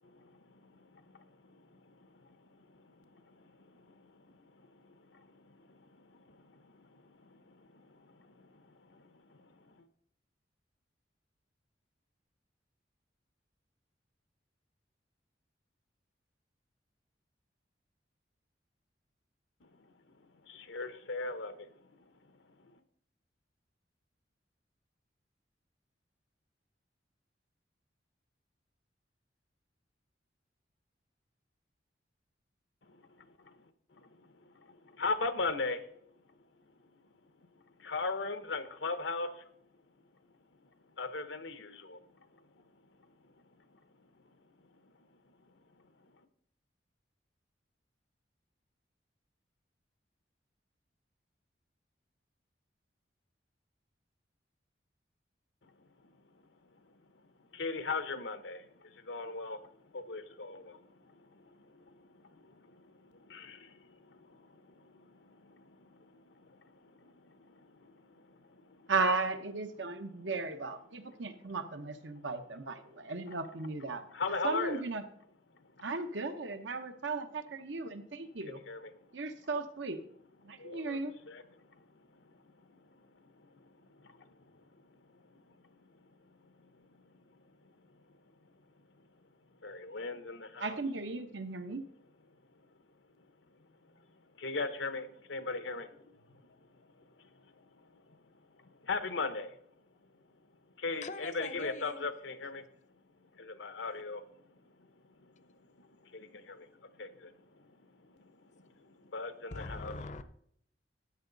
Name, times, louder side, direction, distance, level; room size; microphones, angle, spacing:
voice 1, 0.0-9.9 20.4-21.7 22.3-22.7 32.9-33.7 34.0-35.9 37.4-37.5 37.8-39.5 41.0-42.0 57.5-68.9 70.1-70.3 72.1-72.3 72.9-73.3 74.0-74.8 78.5-78.9 80.5-81.0 81.3-85.0 85.3-85.8 86.6-87.2 89.6-90.8 94.4-96.0 96.6-96.7 96.9-98.2 98.6-99.6 100.8-102.6 103.3-104.3 105.2-105.4 105.8-109.9, left 3 dB, 90° left, 1.0 m, -41 dB
voice 2, 68.9-74.0 74.4-75.0 75.8-78.6 79.1-80.0 80.4-81.2 90.6-91.8, right 3 dB, 85° right, 1.0 m, -36 dB
voice 3, 101.0-102.1 109.5-110.2, left 3 dB, 40° left, 0.6 m, -42 dB
13.0 x 8.4 x 4.0 m
head